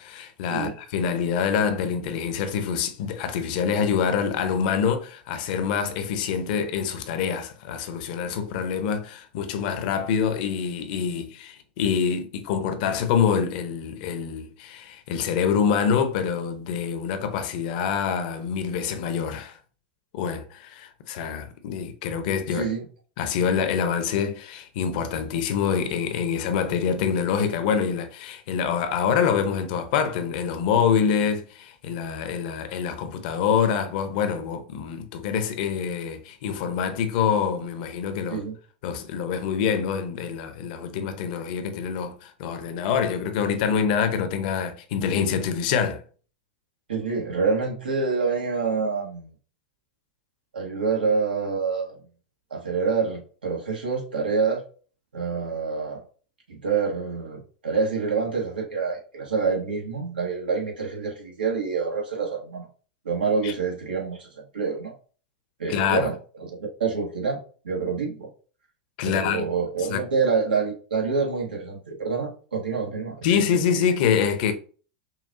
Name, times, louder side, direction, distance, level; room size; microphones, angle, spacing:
voice 1, 0.0-19.6 20.1-22.7 23.2-38.4 38.8-46.0 63.4-63.5 65.7-66.1 69.0-69.5 69.8-70.0 73.2-74.5, left 7 dB, 60° left, 0.8 m, -26 dB
voice 2, 22.5-22.8 38.3-38.5 46.9-49.3 50.5-51.9 52.5-54.6 55.1-56.0 56.5-62.6 63.0-64.3 64.5-64.9 65.6-66.1 66.8-67.4 67.6-68.3 69.0-73.4 73.8-73.9, right 5 dB, 85° right, 1.5 m, -26 dB
5.6 x 2.3 x 2.7 m
hypercardioid pair, 100°, 5 cm